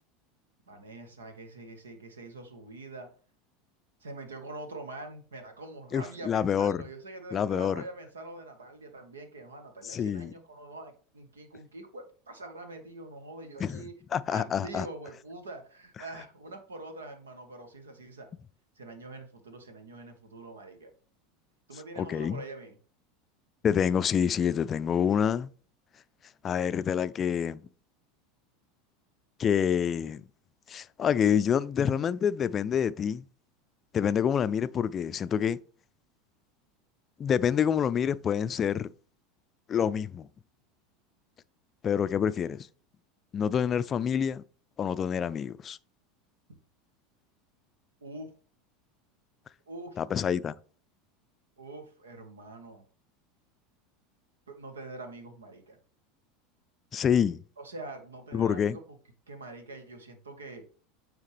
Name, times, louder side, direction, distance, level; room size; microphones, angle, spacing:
voice 1, 0.7-3.1 4.0-14.0 14.3-18.3 18.8-20.9 21.7-22.8 48.0-48.3 49.7-50.0 51.6-52.8 54.5-55.8 57.6-59.0 59.3-60.6, right 2 dB, 85° right, 1.2 m, -44 dB
voice 2, 5.9-6.9 7.3-7.8 9.9-10.3 13.6-13.8 14.1-14.9 22.0-22.4 23.6-25.5 26.4-27.6 29.4-30.2 30.7-33.3 33.9-35.6 37.2-38.9 39.7-40.3 41.8-42.7 43.3-44.4 44.8-45.8 50.0-50.5 56.9-57.4 58.3-58.8, left 8 dB, 35° left, 0.4 m, -27 dB
9.0 x 3.5 x 3.3 m
hypercardioid pair, 80°, 0 cm